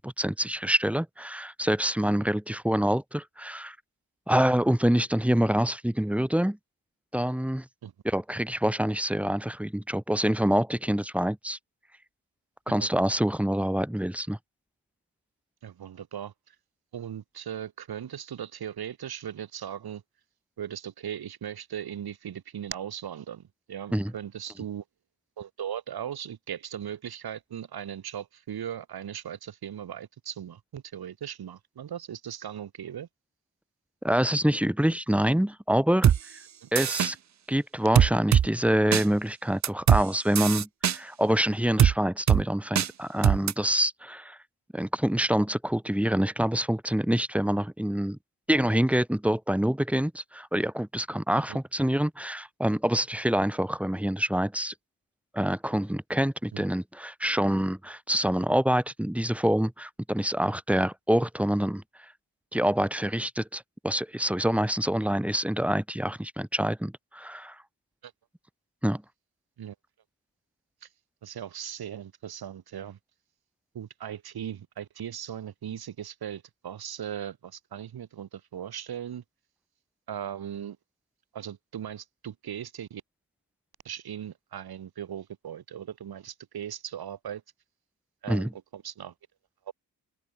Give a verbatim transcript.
Prozent sichere Stelle, selbst in meinem relativ hohen Alter. Äh, und wenn ich dann hier mal rausfliegen würde, dann Mhm. ja, kriege ich wahrscheinlich sehr einfach wieder einen Job. Also Informatik in der Schweiz kannst du aussuchen, wo du arbeiten willst. Ne? Ja, wunderbar. Und äh, könntest du da theoretisch, wenn du jetzt sagen würdest, okay, ich möchte in die Philippinen auswandern, ja, Mhm. könntest du von dort aus, gäbe es da Möglichkeiten, einen Job für eine Schweizer Firma weiterzumachen? Theoretisch macht man das? Ist das gang und gäbe? Äh, es ist nicht üblich, nein, aber es gibt wahrscheinlich diese Möglichkeit durchaus, wenn man aber schon hier in der Schweiz damit anfängt, ähm, das einen Kundenstamm zu kultivieren. Ich glaube, es funktioniert nicht, wenn man noch in irgendwo hingeht und dort bei Null beginnt. Oder ja gut, das kann auch Mhm. funktionieren, ähm, aber es ist viel einfacher, wenn man hier in der Schweiz äh, Kunden kennt, mit Mhm. denen schon zusammenarbeitet in dieser Form. Und dann ist auch der Ort, wo man dann die Arbeit verrichtet, was ja sowieso meistens online ist, in der I T auch nicht mehr entscheidend. Ja. Ja, das ist ja auch sehr interessant, ja. Gut, I T. I T ist so ein riesiges Feld. Was, äh, was kann ich mir darunter vorstellen? Ähm, also du meinst, du gehst ja in ein Bürogebäude, oder? Du meintest, du gehst zur Arbeit ähm, Mhm. und kommst danach wieder nach Hause.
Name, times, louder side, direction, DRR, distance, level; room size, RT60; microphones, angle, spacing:
voice 1, 0.0-3.8 4.3-6.6 7.1-7.7 8.0-11.6 12.7-14.4 23.9-24.1 34.0-36.1 36.7-37.2 37.5-44.4 44.7-48.2 48.5-54.7 55.3-61.8 62.5-67.6 68.8-69.0 88.3-88.5, equal, 5° right, 2.9 m, -26 dB
voice 2, 15.6-16.3 16.9-20.0 20.6-24.8 25.4-33.1 36.6-36.7 51.5-51.6 56.5-56.7 68.0-68.1 69.6-69.7 70.8-70.9 71.2-73.0 73.7-79.2 80.1-80.8 81.3-83.0 83.8-87.4 88.2-89.1 89.7-89.8, right 9 dB, 80° right, 6.0 m, -38 dB
sound 1, 36.0-36.2 36.8-37.1 38.0-38.5 38.9-39.0 39.6-40.0 40.4-41.0 41.8-41.9 42.3-42.4 42.8-42.9 43.2-43.5, right 9 dB, 50° right, 0.8 m, -20 dB
open air
wide cardioid pair, 115°, 37 cm